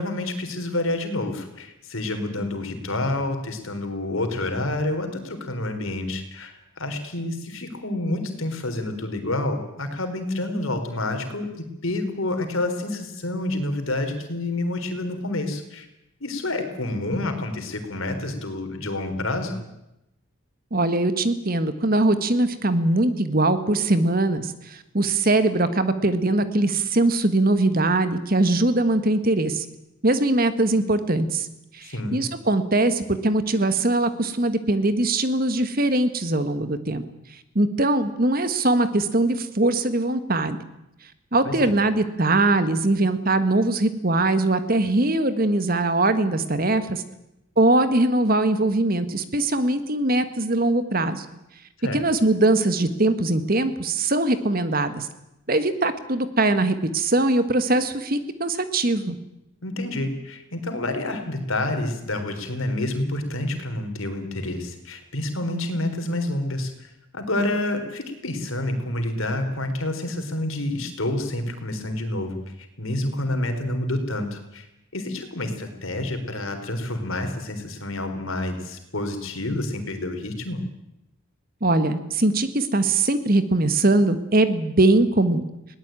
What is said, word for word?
realmente preciso variar de novo, seja mudando o ritual, testando outro horário ou até trocando o ambiente. Acho que se fico muito tempo fazendo tudo igual, acabo entrando no automático e perco aquela sensação de novidade que me motiva no começo. Isso é comum acontecer com metas do, de longo prazo? Olha, eu te entendo. Quando a rotina fica muito igual por semanas, o cérebro acaba perdendo aquele senso de novidade que ajuda a manter o interesse, mesmo em metas importantes. Isso Sim. acontece porque a motivação ela costuma depender de estímulos diferentes ao longo do tempo. Então, não é só uma questão de força de vontade. Pois é. Alternar detalhes, inventar novos rituais ou até reorganizar a ordem das tarefas pode renovar o envolvimento, especialmente em metas de longo prazo. Pequenas Certo. mudanças de tempos em tempos são recomendadas para evitar que tudo caia na repetição e o processo fique cansativo. Entendi. Então, variar detalhes da rotina é mesmo importante para manter o interesse, principalmente em metas mais longas. Agora, eu fiquei pensando em como lidar com aquela sensação de estou sempre começando de novo, mesmo quando a meta não mudou tanto. Existe alguma estratégia para transformar essa sensação em algo mais positivo, sem perder o ritmo? Olha, sentir que está sempre recomeçando é bem comum.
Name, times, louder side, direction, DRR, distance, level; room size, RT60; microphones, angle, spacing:
voice 1, 0.0-11.5 11.8-15.9 16.2-19.6 31.8-32.2 41.4-41.7 51.8-52.0 59.6-74.7 74.9-80.6, left 1 dB, 70° left, 7 dB, 3.9 m, -28 dB
voice 2, 20.7-29.7 30.0-31.5 31.7-37.0 37.5-40.6 41.3-47.0 47.6-51.2 51.9-55.1 55.5-59.2 81.6-85.4, right 2 dB, 40° right, 11 dB, 1.5 m, -21 dB
21.0 x 18.5 x 9.1 m, 0.88 s
head